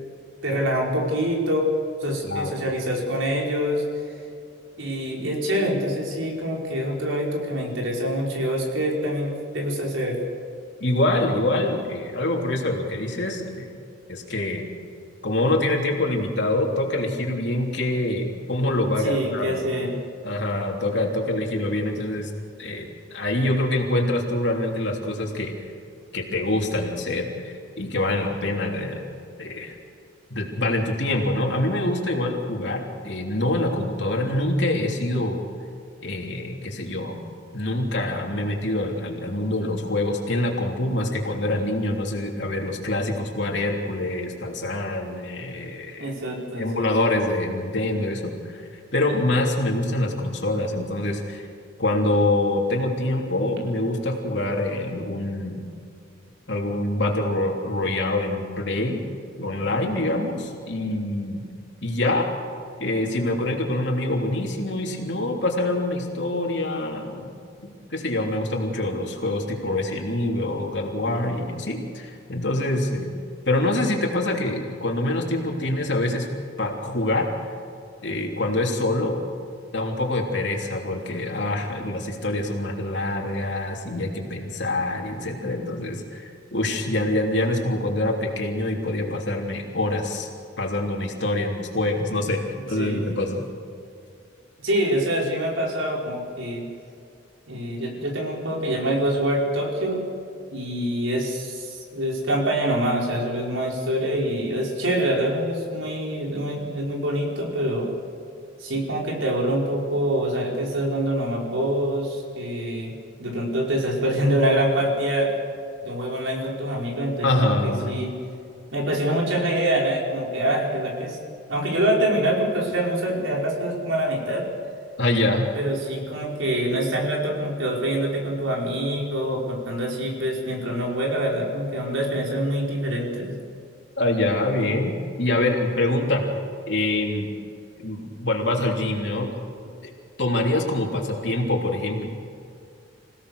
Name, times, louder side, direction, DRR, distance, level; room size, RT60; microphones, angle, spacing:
voice 1, 0.4-1.7 2.0-3.8 4.8-10.2 19.0-20.0 46.0-47.0 92.8-93.3 94.6-96.6 97.5-100.0 100.5-107.9 108.6-112.9 113.2-115.3 115.8-118.1 118.7-121.2 121.5-124.5 125.5-133.3, right 1 dB, 90° right, -1 dB, 5.0 m, -25 dB
voice 2, 2.2-2.5 10.8-13.7 14.1-14.6 15.2-19.8 20.2-22.3 22.6-25.5 26.1-29.0 29.4-29.7 30.3-35.4 36.0-37.1 37.5-46.0 46.6-51.5 51.8-55.7 56.5-59.0 59.4-61.4 61.8-62.3 62.8-67.3 67.6-73.1 73.4-77.3 78.0-79.2 79.7-90.3 90.6-92.4 92.7-93.4 117.2-117.9 125.0-125.5 134.0-136.3 136.7-137.3 137.8-139.3 139.8-139.9 140.2-142.1, left 1 dB, 60° left, 1 dB, 3.3 m, -25 dB
26.5 x 17.0 x 6.6 m, 2.5 s
head